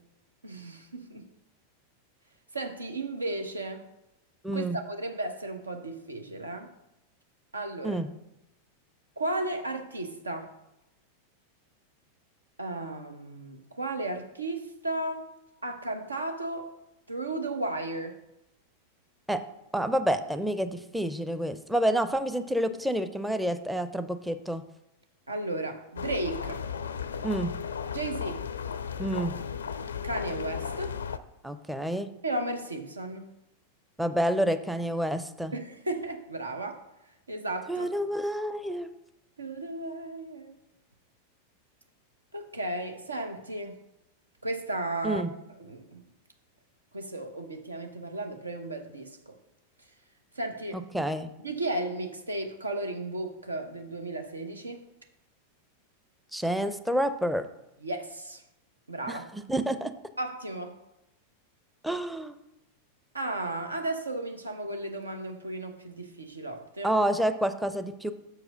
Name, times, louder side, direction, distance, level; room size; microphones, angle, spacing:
voice 1, 0.4-1.3 2.5-3.9 4.5-6.7 7.5-8.0 9.2-10.5 12.6-15.3 15.6-16.7 17.1-18.2 25.3-26.6 27.9-28.4 30.0-31.0 32.2-33.3 35.5-36.8 37.3-37.9 39.4-40.6 42.3-43.8 44.4-45.2 45.6-46.0 46.9-49.4 50.4-50.8 51.4-54.8 57.8-58.4 58.9-59.3 60.2-60.8 63.1-66.9, right 2 dB, 80° right, 0.9 m, -34 dB
voice 2, 4.4-4.8 7.8-8.1 19.3-19.4 19.7-24.6 27.2-27.5 29.0-29.3 31.4-32.1 34.0-35.6 37.7-38.9 45.0-45.3 50.9-51.3 56.3-57.5 59.1-59.9 61.8-62.3 66.8-68.1, right 1 dB, 5° right, 0.5 m, -28 dB
sound 1, 26.0-31.2, left 7 dB, 70° left, 0.4 m, -35 dB
6.5 x 4.8 x 6.3 m
figure-of-eight pair, 90°, 0 cm